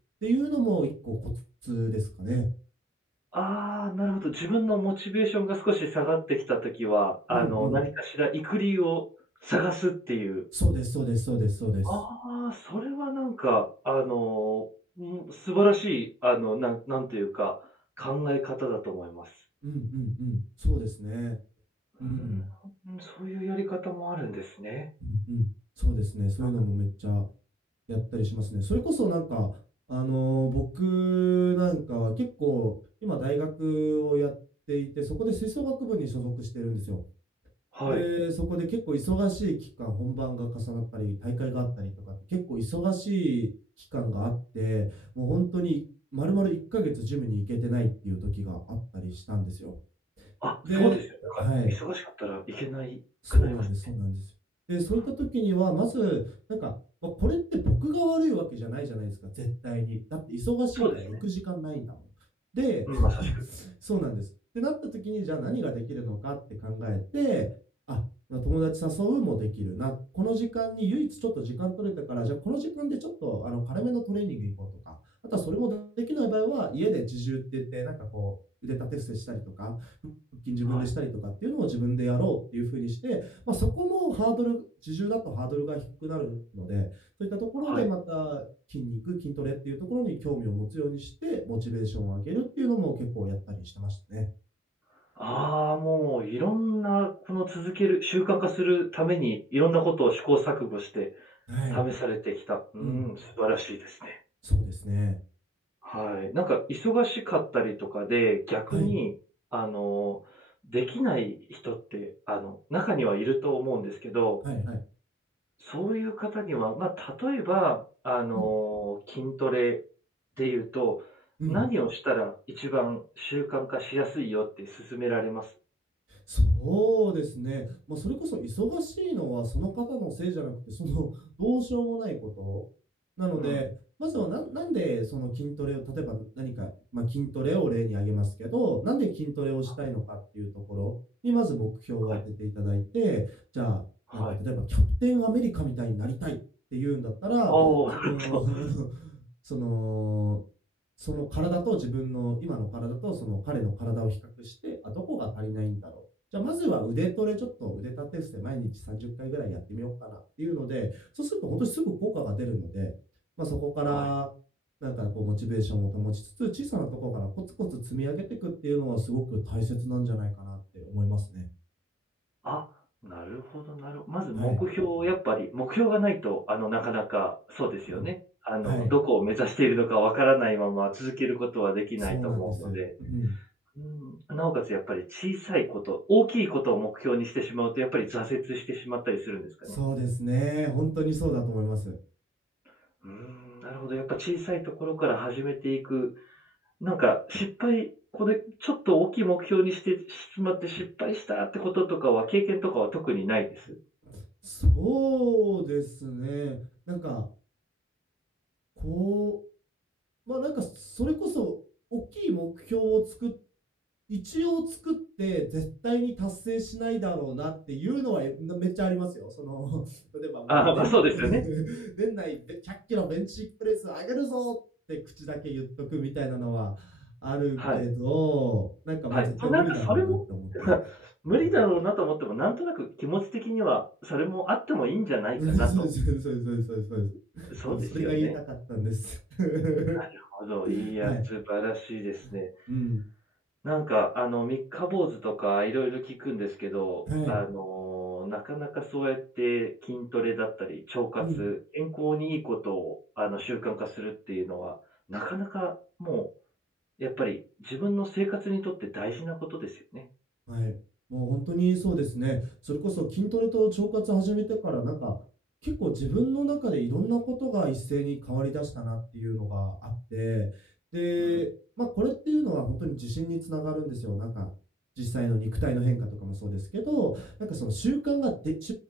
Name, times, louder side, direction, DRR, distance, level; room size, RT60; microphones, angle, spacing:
voice 1, 0.2-1.3 1.6-2.4 7.3-7.7 10.5-11.9 19.6-21.3 22.0-22.5 25.1-25.5 25.8-27.2 27.9-29.5 29.9-32.7 33.0-34.3 34.7-37.0 37.9-41.9 42.3-43.5 43.9-45.8 46.1-49.7 50.2-50.3 50.6-51.0 51.4-51.8 53.2-54.2 54.7-56.7 57.2-62.0 62.5-64.2 64.5-66.4 66.6-67.5 67.9-68.0 68.3-74.9 75.3-78.3 78.6-80.1 80.5-86.9 87.2-88.4 88.7-93.3 93.7-94.2 101.5-101.8 102.8-103.0 104.4-105.2 108.7-108.9 114.4-114.8 118.3-118.5 121.4-121.6 126.3-132.6 133.2-133.6 134.0-140.9 141.2-143.8 144.1-146.3 146.7-147.5 147.9-149.2 149.5-150.4 151.0-154.7 155.1-156.0 156.3-162.9 163.4-164.3 164.8-167.3 167.6-171.4 174.3-174.6 177.9-178.0 178.6-178.9 182.0-182.8 183.1-183.3 189.7-191.9 204.1-206.6 206.9-207.2 208.8-209.3 210.3-211.5 211.9-213.3 214.1-224.6 224.9-230.5 235.4-237.1 237.4-240.0 240.6-241.2 242.2-242.3 242.7-243.0 247.1-247.3 251.2-251.4 260.5-260.7 261.1-265.1 265.6-270.5 270.9-271.5 271.8-274.5 275.0-278.7, right 2 dB, 80° right, 0 dB, 1.5 m, -29 dB
voice 2, 3.3-9.0 9.4-10.4 11.8-14.6 15.0-17.5 18.0-19.3 22.0-22.4 22.8-24.9 37.7-38.0 50.4-53.0 53.3-53.7 60.8-60.9 62.9-63.3 80.7-80.9 87.6-87.9 95.2-101.3 101.7-104.2 105.8-109.1 109.5-114.4 115.6-119.8 120.4-121.0 121.5-125.5 133.3-133.6 142.1-142.2 144.1-144.4 147.5-148.6 163.9-164.1 172.4-172.6 173.0-178.2 178.4-182.9 183.8-189.8 193.0-196.1 196.8-197.9 198.1-203.7 220.5-221.4 227.6-227.8 229.1-230.2 230.5-235.9 237.5-238.3 239.9-240.1 240.3-242.5 243.6-254.7 255.1-255.7 256.0-256.3 257.0-260.0 271.2-271.3, right 2 dB, 15° right, -4 dB, 1.9 m, -28 dB
5.2 x 2.8 x 2.3 m, 0.33 s
head